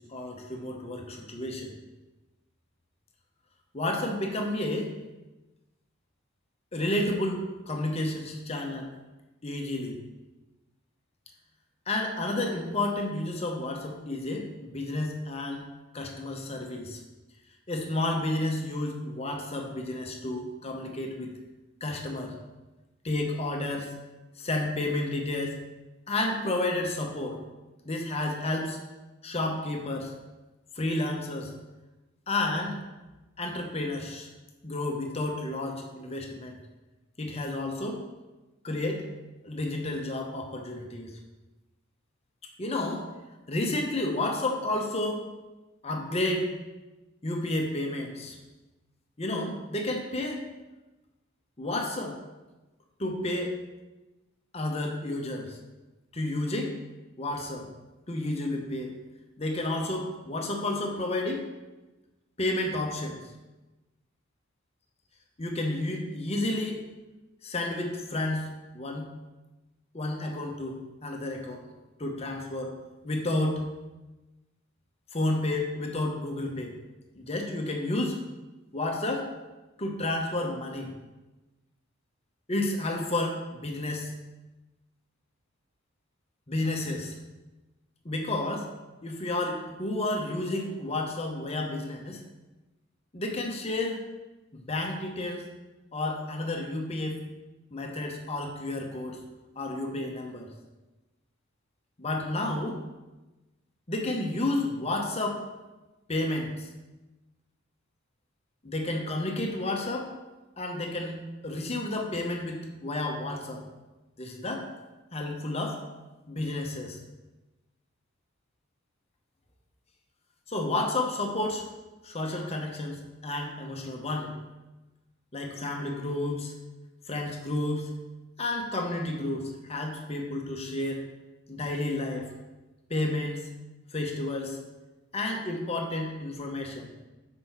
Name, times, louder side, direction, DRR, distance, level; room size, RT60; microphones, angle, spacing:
voice 1, 0.0-1.7 3.7-4.9 6.7-8.9 9.4-10.0 11.9-15.6 15.9-17.0 17.7-21.3 21.8-22.3 23.0-23.9 24.4-25.6 26.1-27.4 27.8-28.8 29.2-30.1 30.7-31.5 32.3-32.8 33.4-34.3 34.6-36.6 37.2-38.0 38.6-39.1 39.4-41.2 42.6-43.1 43.5-45.2 45.8-46.5 47.2-48.4 49.2-50.4 51.6-52.2 53.0-53.6 54.5-55.6 56.1-56.7 57.2-57.7 58.1-58.9 59.4-61.4 62.4-63.2 65.4-66.8 67.4-69.1 69.9-71.7 72.0-72.7 73.0-73.7 75.1-76.7 77.1-78.2 78.7-79.3 79.8-80.9 82.5-84.1 86.5-87.1 88.0-88.7 89.0-92.2 93.1-94.0 94.5-95.4 95.9-97.2 97.7-99.2 99.6-100.5 102.0-102.8 103.9-105.4 106.1-106.7 108.6-110.1 110.6-111.2 111.4-113.6 114.2-114.7 115.1-115.8 116.3-117.0 120.5-121.6 122.0-124.4 125.3-126.5 127.1-127.9 128.4-131.1 131.5-132.3 132.9-133.5 133.9-134.6 135.1-136.9, left 2 dB, 30° left, 2 dB, 0.7 m, -31 dB
5.8 x 4.5 x 5.6 m, 1.1 s
head